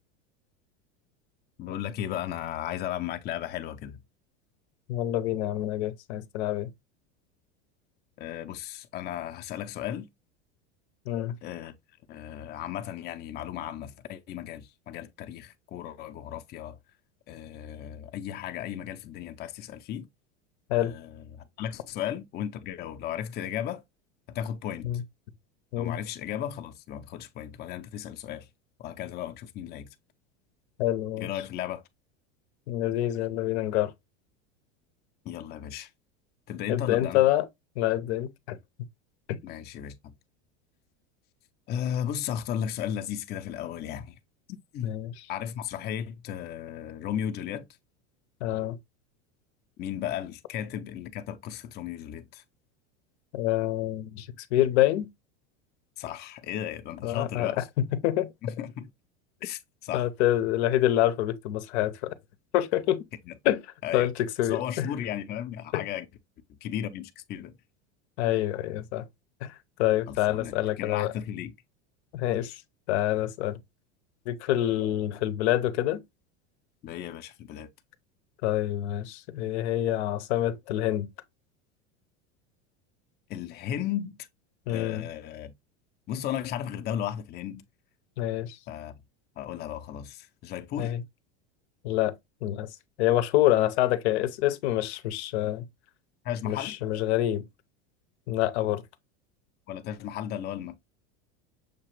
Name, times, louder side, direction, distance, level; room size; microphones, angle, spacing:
voice 1, 1.6-4.0 8.2-10.1 11.4-11.7 12.1-16.8 17.3-20.1 20.7-23.8 24.3-24.9 25.8-28.5 28.8-29.9 31.2-31.8 35.3-35.9 36.5-37.3 39.4-39.9 41.7-44.1 44.5-44.9 45.3-47.7 49.8-52.4 56.0-57.7 58.4-58.9 59.4-60.1 63.2-63.4 63.8-64.1 64.4-66.1 66.6-67.6 70.1-71.5 76.8-77.7 83.3-84.3 84.7-85.5 86.1-87.6 88.7-88.9 89.4-90.9 96.2-96.7 99.7-100.7, left 10 dB, 30° left, 0.5 m, -35 dB
voice 2, 4.9-6.7 11.1-11.3 20.7-20.9 24.8-25.0 25.7-26.0 30.8-31.3 32.7-33.9 36.7-37.4 37.8-38.6 39.3-39.4 44.8-45.1 48.4-48.8 53.3-54.3 54.5-55.1 57.0-58.3 59.9-62.1 62.5-63.0 63.4-63.6 63.9-64.9 65.7-65.8 68.2-69.0 69.4-69.5 69.8-71.1 72.1-72.6 72.9-73.6 74.3-76.0 78.4-81.1 84.7-85.0 88.2-88.6 90.8-91.0 91.8-92.1 92.4-92.7 93.0-95.7 96.4-97.4 98.3-98.8, left 13 dB, 80° left, 0.7 m, -26 dB
6.6 x 2.4 x 3.0 m
supercardioid pair, 130°, 33 cm